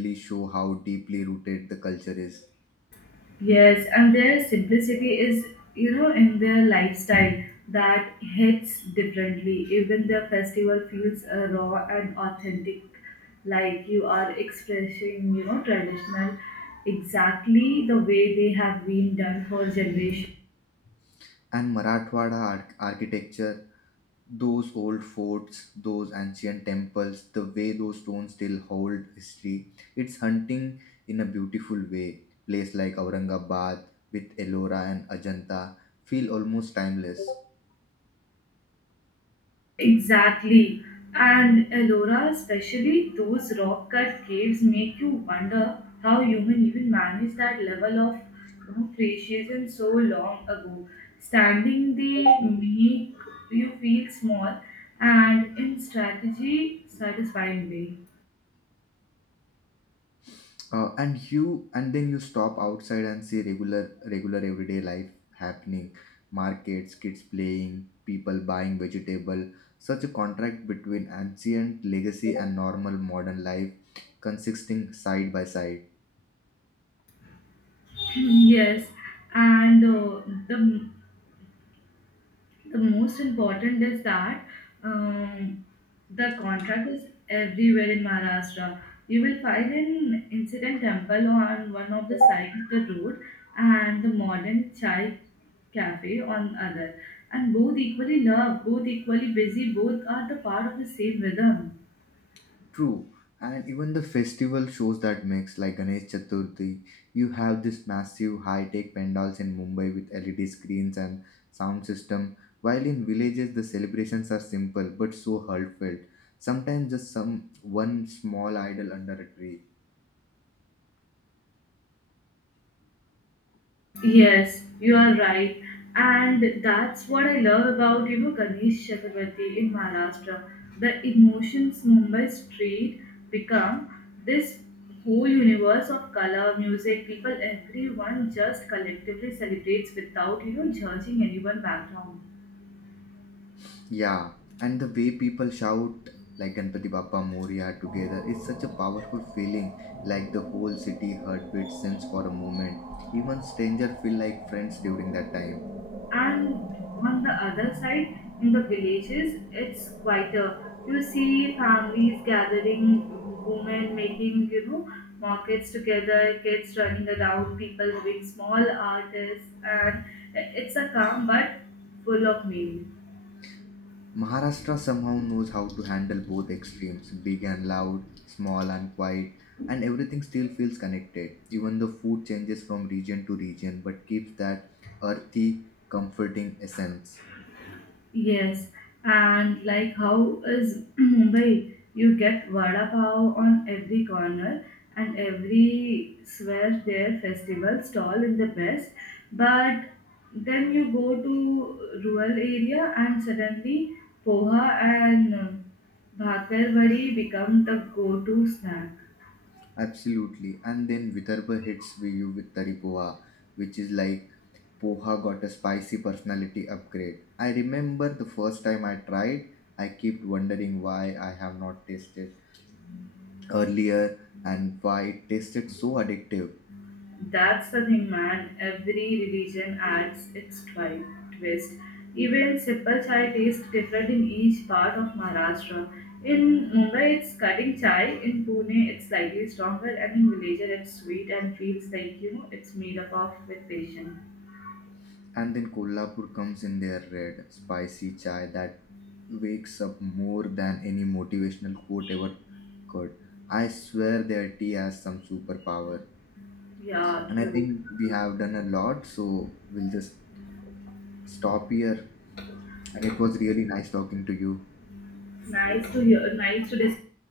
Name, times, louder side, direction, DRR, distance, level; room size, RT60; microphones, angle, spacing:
voice 1, 0.0-2.5 21.2-23.6 24.3-32.1 32.5-33.8 34.1-35.7 36.1-37.4 48.6-48.8 49.9-50.0 60.2-65.1 65.3-75.8 86.6-86.7 102.7-103.1 103.4-112.3 112.6-116.0 116.4-119.6 143.6-144.3 144.6-145.9 146.4-152.8 153.1-155.6 173.4-173.6 174.1-184.6 185.0-185.6 185.9-187.2 209.8-213.3 213.6-214.2 214.8-219.4 219.8-222.3 223.5-224.1 224.4-226.5 245.1-248.7 249.3-252.3 252.9-253.1 253.5-256.0 257.0-260.1 261.3-262.0 262.9-264.6, left 5 dB, 75° left, 8 dB, 0.4 m, -30 dB
voice 2, 3.4-5.5 5.7-12.8 13.0-13.1 13.4-20.3 39.8-56.7 57.0-57.9 77.9-80.9 82.6-85.6 86.1-87.0 87.3-95.1 95.7-101.7 123.9-143.9 152.5-152.6 155.9-174.2 179.6-179.7 187.3-187.8 188.1-199.9 200.3-204.0 204.3-205.6 206.1-208.9 209.2-209.6 222.8-223.5 226.9-245.3 249.3-249.4 252.0-252.1 252.8-253.0 256.4-257.6 259.8-259.9 260.5-261.4 262.4-263.1 264.9-266.9, left 1 dB, 55° left, 0 dB, 0.7 m, -24 dB
sound 1, 147.8-164.2, right 1 dB, 35° right, 0.9 m, -40 dB
5.9 x 3.0 x 5.4 m, 0.41 s
head